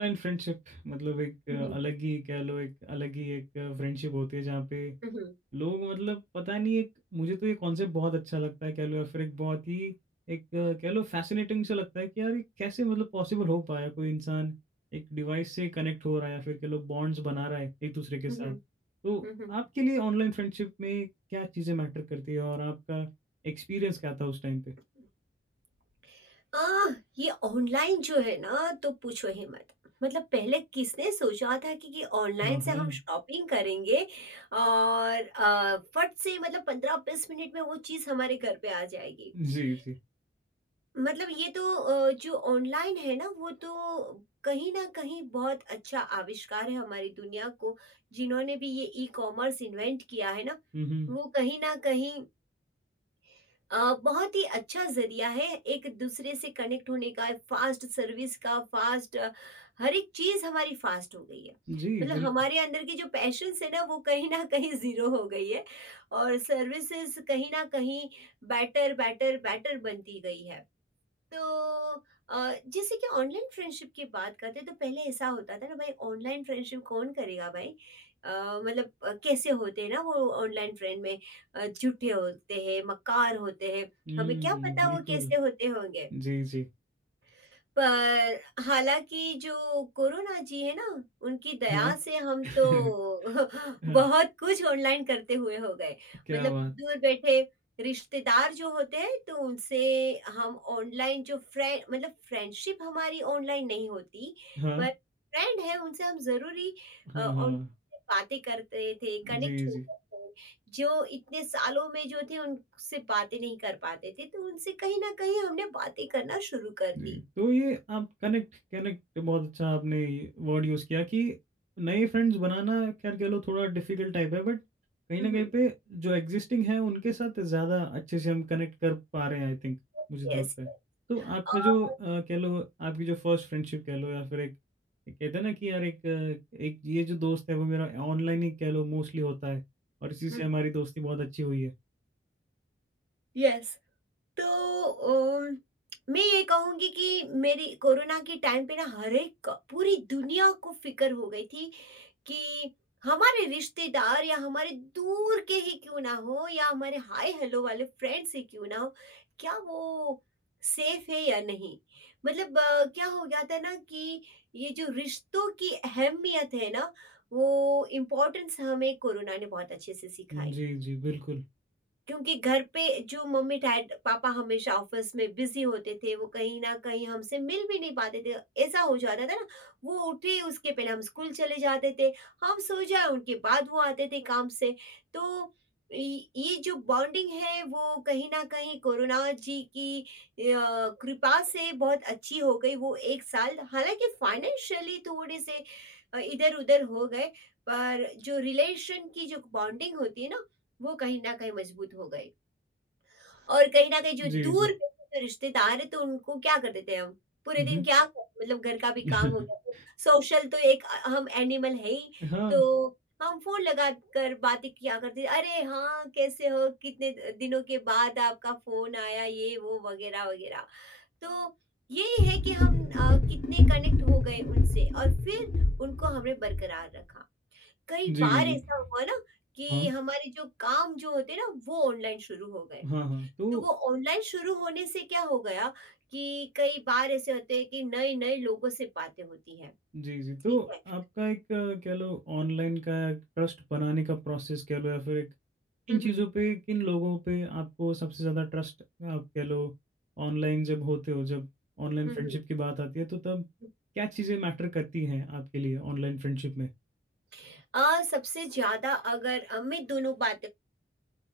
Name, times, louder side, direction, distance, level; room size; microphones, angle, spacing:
voice 1, 0.0-4.9 5.5-9.9 10.3-14.6 14.9-18.6 19.0-19.2 19.5-23.1 23.4-24.6 32.4-33.0 39.3-40.0 50.7-51.1 61.7-62.3 84.1-85.3 86.1-86.7 91.7-91.9 92.4-92.9 93.8-94.0 96.3-96.7 104.6-104.9 107.1-107.7 109.2-109.8 117.0-118.5 118.7-121.4 121.8-124.6 125.1-129.8 130.1-130.7 131.1-134.5 135.2-139.6 140.0-141.7 170.3-171.4 204.2-204.7 207.6-207.9 209.0-209.3 209.7-209.8 212.2-212.6 228.1-228.6 229.7-229.9 232.8-233.6 239.9-245.3 245.9-248.7 249.0-249.7 250.2-251.5 251.8-253.5 254.0-256.7, right 2 dB, 40° right, 0.6 m, -31 dB
voice 2, 5.0-5.3 18.3-18.6 19.2-19.5 25.0-25.1 26.1-26.2 26.5-29.6 30.0-39.3 40.9-50.6 51.1-52.2 53.7-61.5 62.0-70.6 71.3-72.0 72.3-83.9 84.2-86.1 87.8-97.4 97.8-104.9 105.3-107.5 108.1-109.8 110.1-117.2 121.9-122.0 125.2-125.5 129.9-130.8 131.5-131.9 140.3-140.5 143.3-143.7 144.4-145.6 146.1-152.7 153.0-160.1 160.6-169.9 170.3-170.5 172.1-185.5 185.9-200.4 200.8-202.3 203.2-204.7 205.1-207.1 207.5-208.1 208.4-209.4 210.0-212.9 213.2-221.5 221.9-225.5 225.8-227.2 227.6-229.2 229.6-232.8 233.5-239.7 240.5-240.8 245.9-246.2 252.0-252.4 257.3-260.5, right 2 dB, 65° right, 1.1 m, -30 dB
sound 1, 222.2-226.2 226.5-226.6, left 2 dB, 45° left, 0.4 m, -24 dB
4.2 x 2.7 x 2.3 m
head